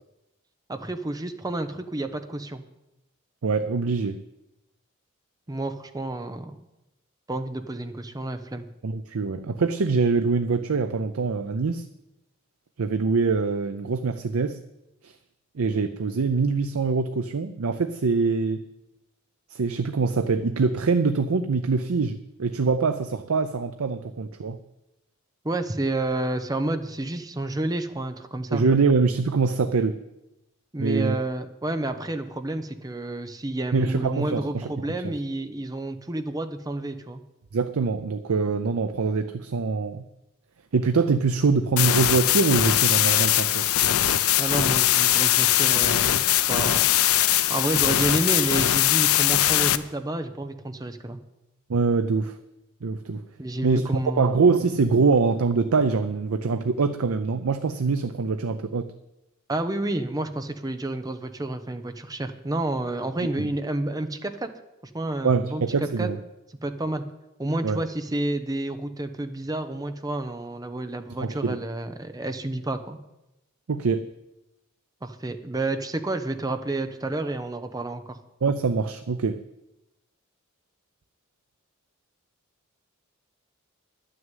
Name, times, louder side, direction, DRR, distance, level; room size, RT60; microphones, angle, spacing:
voice 1, 0.7-2.6 5.5-6.6 7.3-8.7 25.4-28.6 30.7-37.2 44.4-46.9 47.5-51.2 53.4-54.4 59.5-64.5 64.9-65.6 66.0-66.1 66.6-67.0 67.4-73.0 75.0-78.2, right 2 dB, 15° right, 8 dB, 0.8 m, -30 dB
voice 2, 3.4-4.2 8.8-11.8 12.8-14.6 15.0-15.1 15.6-18.6 19.5-24.6 28.5-30.0 30.8-31.2 33.7-35.1 37.5-40.0 40.7-43.6 51.7-52.4 52.8-53.2 53.6-53.9 54.2-58.9 63.4-63.5 65.2-66.2 67.6-67.8 71.2-71.6 73.7-74.1 78.4-79.4, right 4 dB, 85° right, 9 dB, 0.6 m, -24 dB
sound 1, 41.8-49.8, left 12 dB, 90° left, 0.6 m, -21 dB
11.0 x 6.5 x 9.0 m, 0.94 s
head